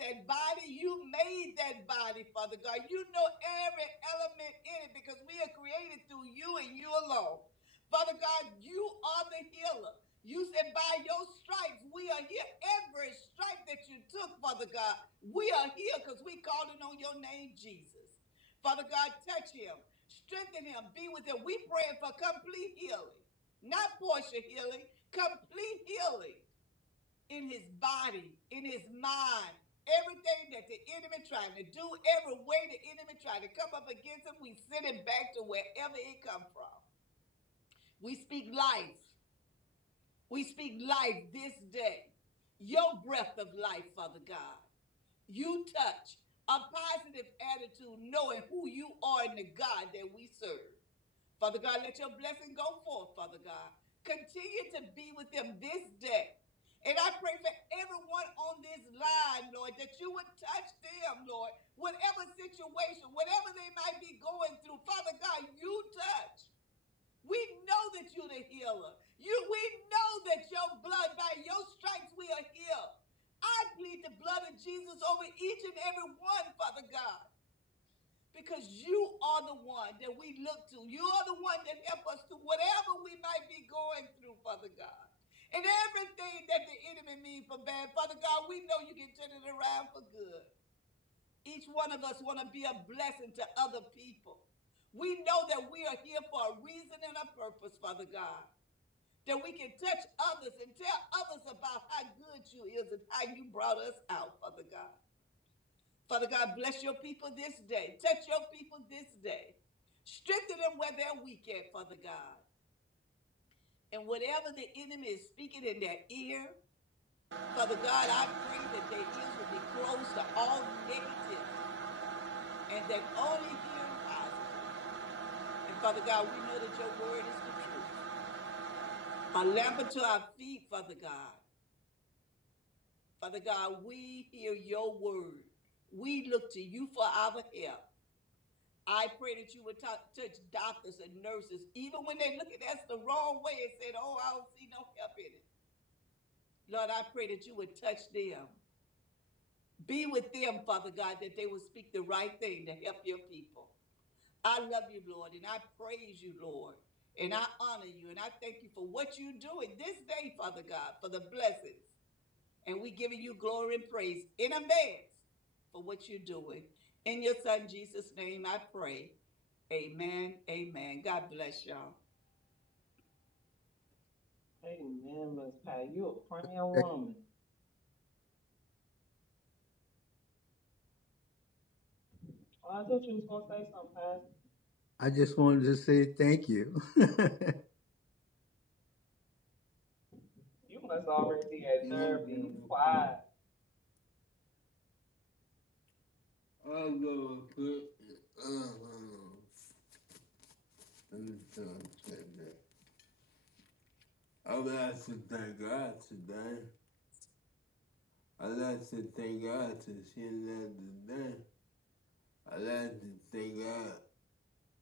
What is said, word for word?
that body. You made that body, Father God. You know every element in it because we are created through you and you alone. Father God, you are the healer. You said by your stripes we are here. Every stripe that you took, Father God, we are here because we calling on your name, Jesus. Father God, touch him. Strengthen him. Be with him. We praying for complete healing. Not partial healing. Complete healing in his body, in his mind. Everything that the enemy trying to do, every way the enemy trying to come up against him, we send it back to wherever it come from. We speak life. We speak life this day. Your breath of life, Father God. You touch a positive attitude, knowing who you are and the God that we serve. Father God, let your blessing go forth, Father God. Continue to be with them this day. And I pray for everyone on this line, Lord, that you would touch them, Lord, whatever situation, whatever they might be going through. Father God, you touch. We know that you're the healer. You, we know that your blood, by your stripes, we are healed. I plead the blood of Jesus over each and every one, Father God, because you are the one that we look to. You are the one that help us through whatever we might be going through, Father God. And everything that the enemy means for bad, Father God, we know you can turn it around for good. Each one of us want to be a blessing to other people. We know that we are here for a reason and a purpose, Father God, that we can touch others and tell others about how good you is and how you brought us out, Father God. Father God, bless your people this day. Touch your people this day. Strengthen them where they're weak at, Father God. And whatever the enemy is speaking in their ear, Father God, I pray that their ears will be closed to all negative and that only hearing positive. And Father God, we know that your word is the truth. A lamp unto our feet, Father God. Father God, we hear your word. We look to you for our help. I pray that you would t- touch doctors and nurses, even when they look at us the wrong way and said, oh, I don't see no help in it. Lord, I pray that you would touch them. Be with them, Father God, that they will speak the right thing to help your people. I love you, Lord, and I praise you, Lord, and I honor you, and I thank you for what you're doing this day, Father God, for the blessings. And we giving you glory and praise in advance for what you're doing. In your son, Jesus' name, I pray. Amen, amen. God bless y'all. Amen, Miss Pat. You're a praying woman. Oh, I thought you was going to say something, Pastor. I just wanted to say thank you. You must already be at nerve being quiet. I'll go quick. Uh, let me translate that. I would like to thank God today. I like to thank God to see another day. I like to thank God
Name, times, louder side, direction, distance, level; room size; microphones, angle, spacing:
voice 1, 0.0-7.4 7.9-9.9 10.2-15.0 15.2-18.1 18.6-19.8 20.1-23.1 23.6-24.8 25.1-26.3 27.3-29.5 29.9-36.8 38.0-38.9 40.3-42.0 42.6-44.6 45.3-46.1 46.5-50.7 51.4-53.7 54.0-56.3 56.8-61.5 61.8-66.5 67.2-68.9 69.2-72.9 73.4-77.2 78.3-85.1 85.3-90.4 91.4-94.4 94.9-98.5 99.3-104.9 106.1-109.5 110.1-112.4 113.9-116.5 117.5-121.4 122.7-124.6 125.7-127.9 129.3-131.4 133.2-135.4 135.9-137.8 138.9-145.3 146.7-148.5 149.9-153.7 154.4-156.7 157.1-161.7 162.6-165.0 165.7-166.6 167.0-169.1 169.7-171.9, left 3 dB, 35° left, 1.2 m, -38 dB
sound 1, 117.3-129.9, right 5 dB, 90° right, 0.8 m, -41 dB
voice 2, 174.6-177.1 182.6-184.2 190.7-193.2, left 1 dB, 10° left, 1.6 m, -36 dB
voice 3, 185.0-187.5, left 4 dB, 80° left, 0.4 m, -28 dB
voice 4, 191.8-193.1 196.6-199.7 200.1-200.2 200.8-202.6 204.4-206.7 208.4-211.4 212.5-214.0, left 1 dB, 60° left, 1.2 m, -41 dB
14.0 x 11.5 x 2.5 m
head